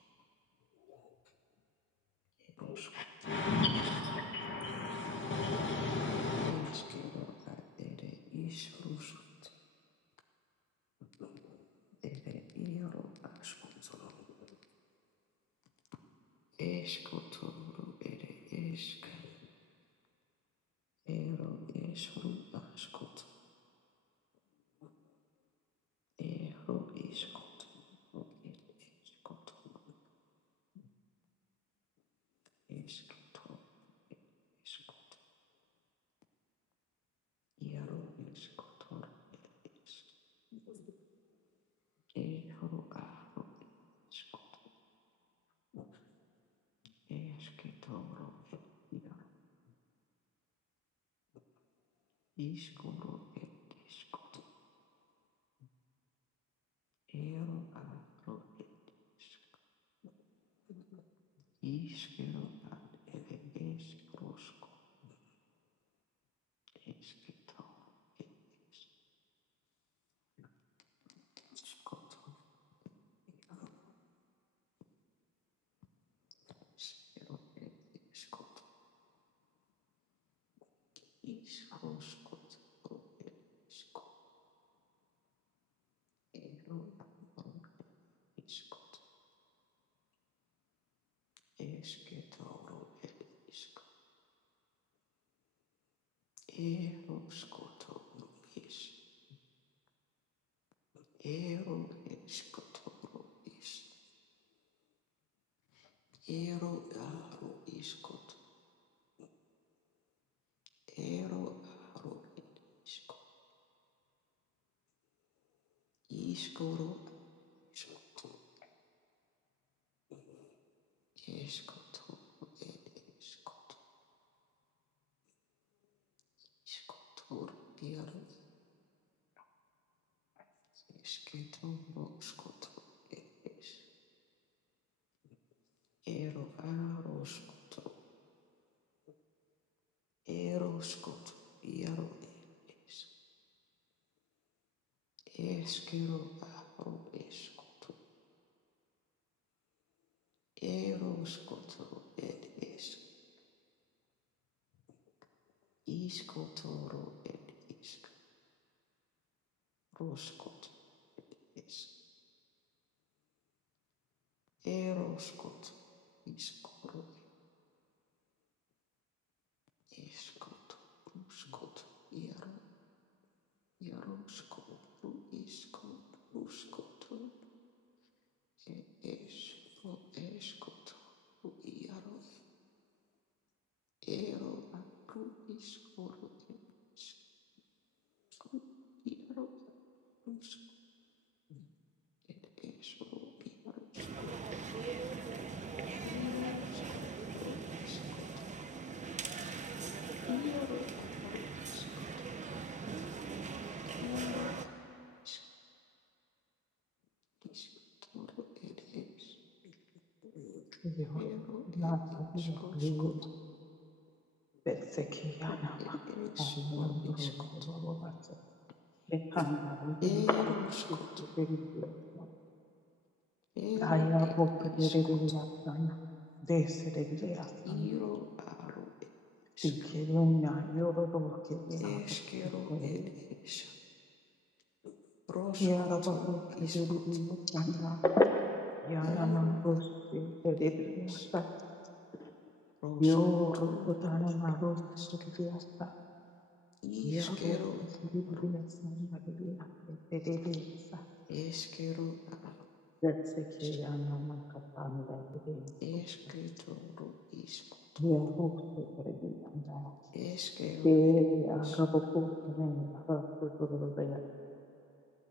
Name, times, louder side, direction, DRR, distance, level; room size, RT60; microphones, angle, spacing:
voice 1, 2.6-3.1 6.4-9.5 11.2-11.6 12.0-14.5 16.6-19.4 21.1-23.2 24.8-24.9 26.2-27.5 28.1-29.5 32.7-33.0 33.3-33.6 34.7-34.8 37.6-39.1 39.9-40.0 40.5-40.9 42.1-43.4 44.1-44.2 45.7-45.9 47.1-48.6 48.9-49.2 52.4-53.5 53.9-54.0 54.3-54.4 57.1-58.0 58.3-58.4 59.2-59.4 60.7-61.0 61.6-62.8 63.1-64.5 66.8-67.1 67.5-67.7 68.7-68.9 70.4-70.5 71.5-72.3 73.5-73.7 76.8-77.0 77.3-77.7 78.1-78.4 81.2-82.2 82.9-83.0 83.7-84.0 86.3-87.0 87.4-87.6 88.5-88.6 91.6-93.1 93.5-93.7 96.5-98.9 101.0-103.8 105.8-105.9 106.2-108.2 109.2-109.3 110.9-112.2 112.9-113.0 116.1-117.0 117.7-118.4 120.1-120.5 121.2-122.2 122.6-122.8 123.2-123.5 126.7-127.0 127.3-128.4 131.0-132.5 133.1-133.8 136.0-137.4 137.7-137.9 140.3-141.3 141.6-142.3 142.9-143.1 145.3-147.5 147.8-147.9 150.6-153.0 155.9-157.4 157.8-158.0 160.0-160.7 161.7-161.9 164.6-165.7 166.3-166.5 166.8-167.0 169.9-170.8 171.1-171.8 172.1-172.6 173.8-174.8 175.0-176.0 176.3-177.3 178.6-179.6 179.8-181.0 181.4-182.4 184.0-186.2 186.5-186.6 187.0-187.1 188.5-188.6 189.0-189.5 190.3-190.6 191.5-191.7 192.6-193.5 193.9-194.3 196.0-197.0 197.3-198.3 200.3-201.9 203.9-204.5 205.2-205.4 207.4-207.7 208.1-209.4 210.2-210.6 211.2-212.9 215.5-217.5 219.3-219.4 220.0-221.1 223.6-224.3 224.8-225.0 227.6-229.1 229.6-229.7 231.7-233.7 234.8-235.0 235.3-235.7 236.1-236.8 239.0-239.6 241.1-241.3 242.8-243.2 243.6-244.2 245.0-245.1 246.8-247.9 248.3-248.5 251.3-252.6 253.6-253.8 255.8-257.6 260.1-260.9 261.6-261.8, left 10 dB, 75° left, 8 dB, 0.6 m, -43 dB
voice 2, 3.2-6.5, left 3 dB, 40° left, 3 dB, 1.8 m, -35 dB
sound 1, 194.0-204.7, right 4 dB, 25° right, 0.7 m, -42 dB
voice 3, 210.8-211.3 211.7-213.2 214.7-216.0 216.4-218.4 219.1-220.6 220.9-221.0 221.4-222.3 223.8-226.0 226.4-227.9 229.6-232.0 232.7-233.1 235.6-238.5 238.8-241.5 242.1-242.3 243.0-244.8 245.3-245.9 247.0-247.6 248.1-251.0 253.0-256.0 258.0-259.9 260.8-264.2, left 1 dB, 10° left, 5 dB, 0.9 m, -33 dB
15.0 x 8.3 x 7.9 m, 2.7 s
cardioid pair, 90°, 30 cm